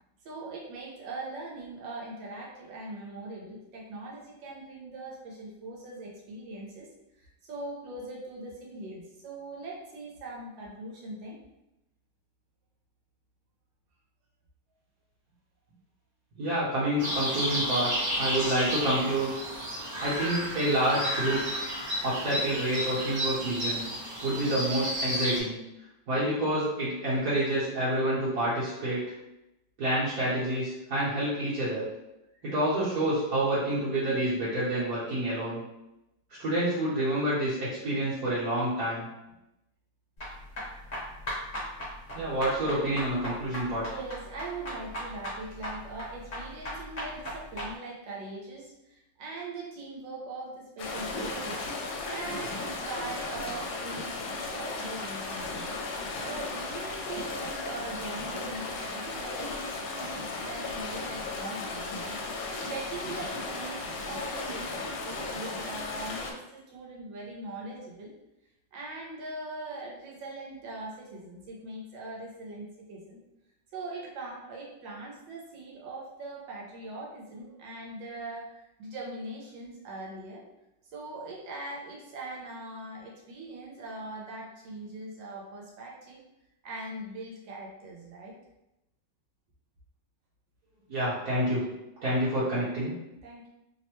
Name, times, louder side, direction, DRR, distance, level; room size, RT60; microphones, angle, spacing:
voice 1, 0.2-6.9 7.2-11.4 43.9-55.8 56.2-68.1 68.7-73.2 73.7-80.4 80.9-86.2 86.6-88.4 93.2-93.5, right 2 dB, 90° right, -2 dB, 1.4 m, -41 dB
voice 2, 16.4-19.3 20.0-21.6 22.0-23.8 24.2-25.6 26.1-29.0 29.8-31.8 32.4-35.6 36.4-39.1 42.1-43.9 90.9-91.7 92.0-92.9, right 1 dB, 65° right, -9 dB, 1.3 m, -28 dB
sound 1, 17.0-25.4, equal, 45° right, 0.8 m, -32 dB
sound 2, 40.2-47.7, equal, 35° left, 1.1 m, -38 dB
sound 3, 50.8-66.3, left 3 dB, 80° left, 1.2 m, -35 dB
3.2 x 2.1 x 3.0 m, 0.90 s
omnidirectional pair, 2.0 m